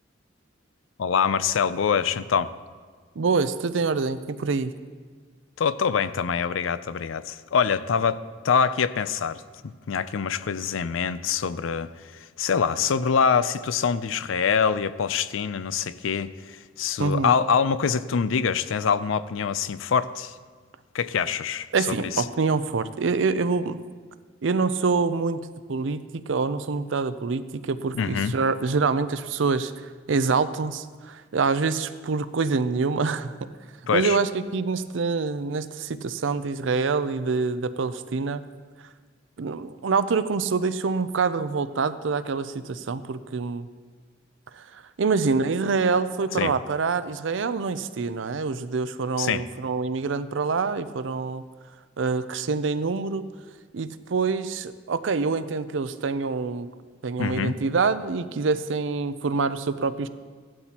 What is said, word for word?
Olá Marcelo, boas, então. Boa, isso tudo em ordem. E por aí? Estou bem também, obrigado, obrigado. Olha, estava estava aqui a pensar, tinha aqui umas coisas em mente sobre, sei lá, sobre lá a situação de Israel e a Palestina, não sei quê. Se, há, há Uhum. alguma coisa que tu me digas? Tens alguma opinião assim forte? O que é que achas É sobre assim, isso? opinião forte. Eu, eu, eu, eu não sou muito de política, ou não sou muito dado a política, porque isso, Uhum, ger- geralmente as pessoas exaltam-se, às vezes por coisa nenhuma. Mas pois. eu acho que aqui neste, nesta situação de Israel e de, da Palestina, na altura começou, deixou um bocado revoltado toda aquela situação, porque imagina, Israel foi para Sim, lá parar. Israel não existia, não é? Os judeus sim, foram, foram imigrando para lá e foram ah, crescendo em número. E depois, ok, eu entendo que eles tenham, tenham uma uhum, identidade e quisessem formar o seu próprio Estado.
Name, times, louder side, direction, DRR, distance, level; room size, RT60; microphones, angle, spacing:
voice 1, 1.0-2.5 5.6-20.3 20.9-22.2 27.9-28.3 33.9-34.2 46.3-46.5 49.2-49.4 57.2-57.6, left 6 dB, 85° left, 14 dB, 0.4 m, -25 dB
voice 2, 3.2-4.7 17.0-17.3 21.7-23.8 24.4-25.4 25.7-26.0 26.3-29.7 30.1-33.3 33.9-38.4 39.4-43.7 44.6-51.4 52.0-53.3 53.7-56.7 57.0-60.1, right 4 dB, 75° right, 13 dB, 0.5 m, -26 dB
16.0 x 12.0 x 2.9 m, 1.5 s
head